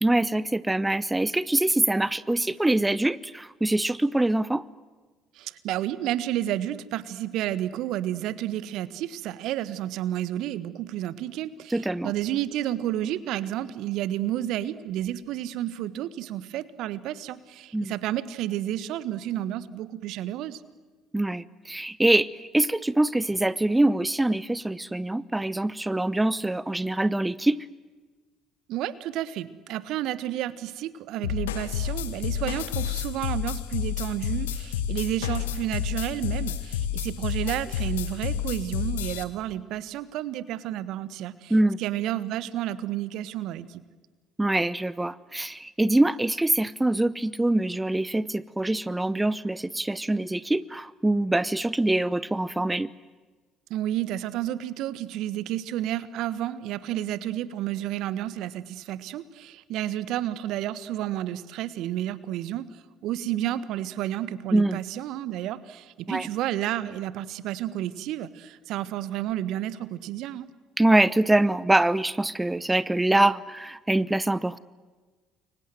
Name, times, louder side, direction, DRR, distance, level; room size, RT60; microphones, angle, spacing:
voice 1, 0.0-4.6 11.7-12.1 17.7-17.9 21.1-27.7 41.5-41.8 44.4-52.9 64.5-64.8 66.1-66.3 70.8-74.6, right 1 dB, 10° right, 19 dB, 0.8 m, -24 dB
voice 2, 5.3-20.6 28.7-43.8 53.7-70.5, right 12 dB, 60° right, 16 dB, 1.4 m, -31 dB
sound 1, 31.2-39.2, left 9 dB, 80° left, 1.5 m, -30 dB
29.5 x 24.5 x 7.8 m, 1.4 s
figure-of-eight pair, 55°, 0 cm